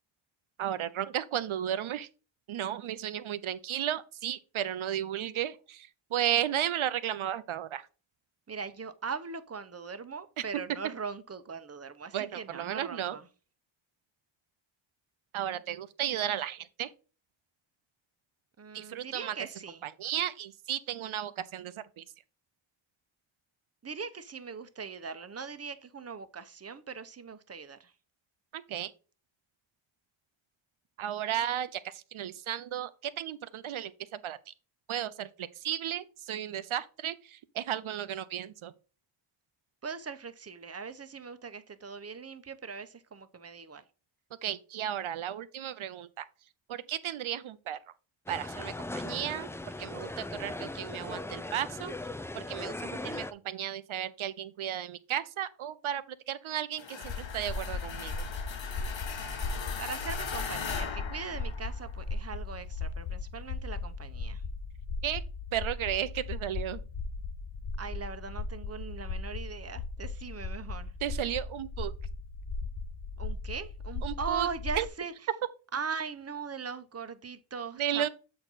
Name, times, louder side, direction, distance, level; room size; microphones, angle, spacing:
voice 1, 0.6-2.1 2.5-7.9 12.1-13.2 15.3-16.9 18.7-19.4 19.8-22.0 28.5-28.9 31.0-34.5 34.9-38.7 44.4-46.3 46.7-47.8 48.3-49.5 49.8-51.9 52.3-58.2 65.0-65.2 65.5-66.8 71.0-71.9 74.0-74.5 74.8-74.9 77.8-78.1, right 10 dB, 80° right, 0.7 m, -34 dB
voice 2, 8.5-13.2 18.6-19.9 23.8-27.9 39.8-43.8 59.8-64.4 67.8-70.9 73.2-75.1 75.7-78.1, right 5 dB, 30° right, 0.8 m, -40 dB
sound 1, 48.3-53.3, left 2 dB, 5° left, 0.3 m, -39 dB
sound 2, 56.8-62.0, left 6 dB, 70° left, 1.1 m, -39 dB
sound 3, 57.0-74.9, left 3 dB, 45° left, 0.9 m, -37 dB
7.5 x 4.5 x 4.1 m
cardioid pair, 60°, 48 cm